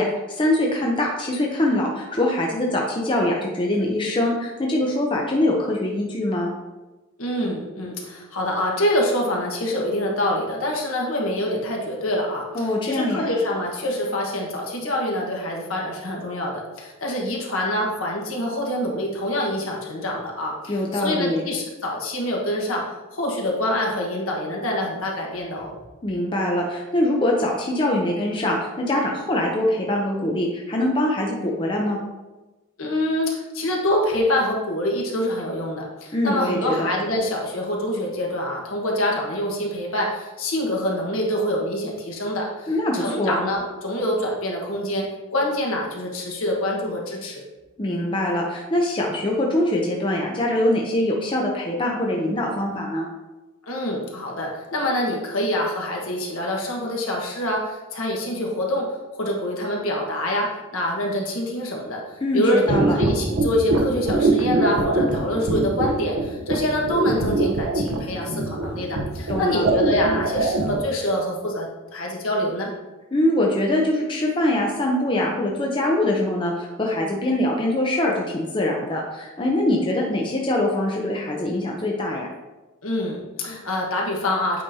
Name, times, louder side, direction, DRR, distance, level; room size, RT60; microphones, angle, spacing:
voice 1, 0.0-6.5 12.5-13.3 20.7-21.4 26.0-32.0 36.1-36.9 42.7-43.3 47.8-53.1 62.2-63.0 69.3-69.6 73.1-82.3, left 1 dB, 20° left, -1 dB, 0.6 m, -23 dB
voice 2, 7.2-25.7 32.8-47.4 53.7-62.0 62.3-71.7 71.9-72.7 82.8-84.6, left 1 dB, 70° left, -1 dB, 1.4 m, -25 dB
sound 1, 62.6-70.8, right 2 dB, 75° right, 1.0 m, -23 dB
8.3 x 5.1 x 2.8 m, 1.1 s
head